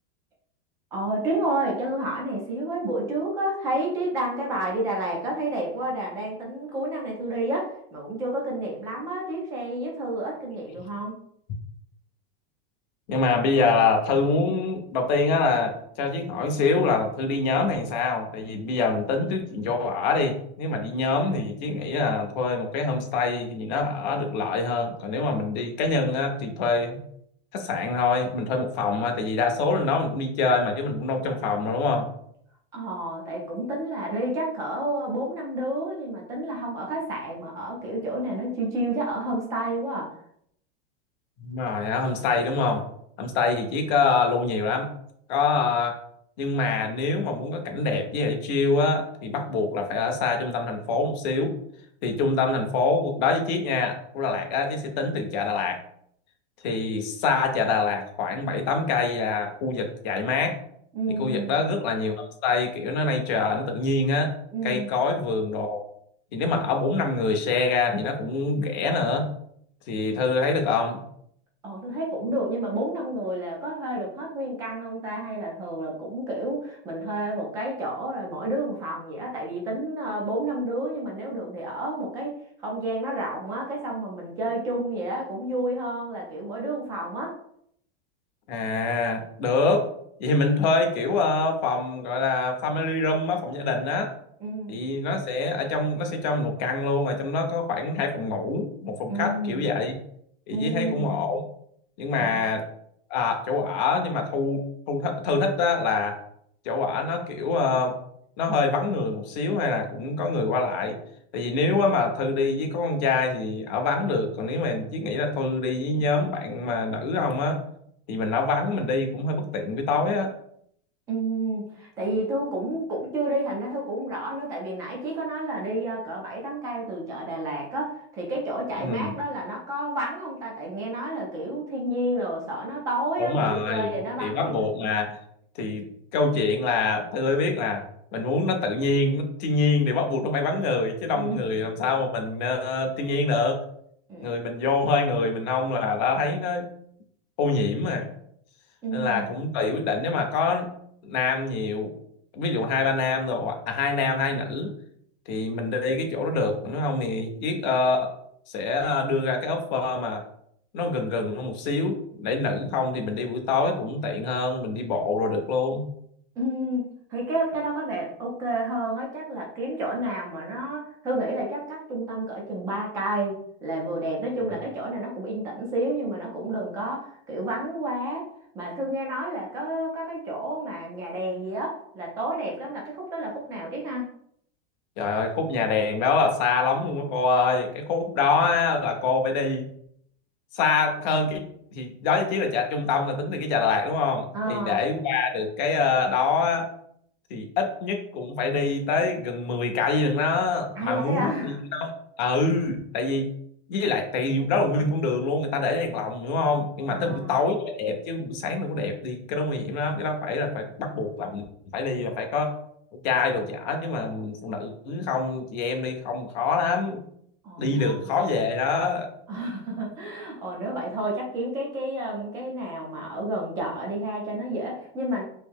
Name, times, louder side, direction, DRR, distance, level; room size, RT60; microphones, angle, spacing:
voice 1, 0.9-11.1 32.7-40.1 60.9-61.6 64.5-64.9 71.6-82.3 82.6-87.3 94.4-94.8 99.1-99.7 100.5-101.2 102.2-102.5 121.1-134.5 141.1-141.6 144.1-144.4 148.8-149.3 166.4-178.3 178.5-184.1 194.3-194.8 200.8-201.6 206.9-207.5 217.4-218.2 219.3-225.2, right 1 dB, 10° right, -1 dB, 0.3 m, -30 dB
voice 2, 13.1-27.0 27.5-32.1 41.4-42.9 43.2-44.9 45.3-46.0 46.4-51.6 52.0-55.8 56.6-60.6 61.1-62.1 62.4-64.3 64.6-65.8 66.3-69.3 69.9-71.0 88.5-89.9 90.2-94.1 94.7-100.0 100.5-101.4 102.0-102.6 103.1-106.2 106.7-108.0 108.4-111.0 111.3-117.6 118.1-120.3 128.8-129.1 133.2-133.9 134.2-135.2 135.6-137.9 138.1-143.6 144.2-146.7 147.4-148.1 148.9-150.7 151.0-151.9 152.3-154.7 155.3-158.1 158.5-160.2 160.7-165.9 174.5-174.6 185.0-189.7 190.5-191.5 191.7-196.7 197.3-201.9 202.2-203.3 203.7-211.4 211.7-212.5 213.0-217.0 217.6-219.1, left 4 dB, 40° left, 5 dB, 0.6 m, -25 dB
3.0 x 2.6 x 3.5 m, 0.68 s
supercardioid pair, 165°, 33 cm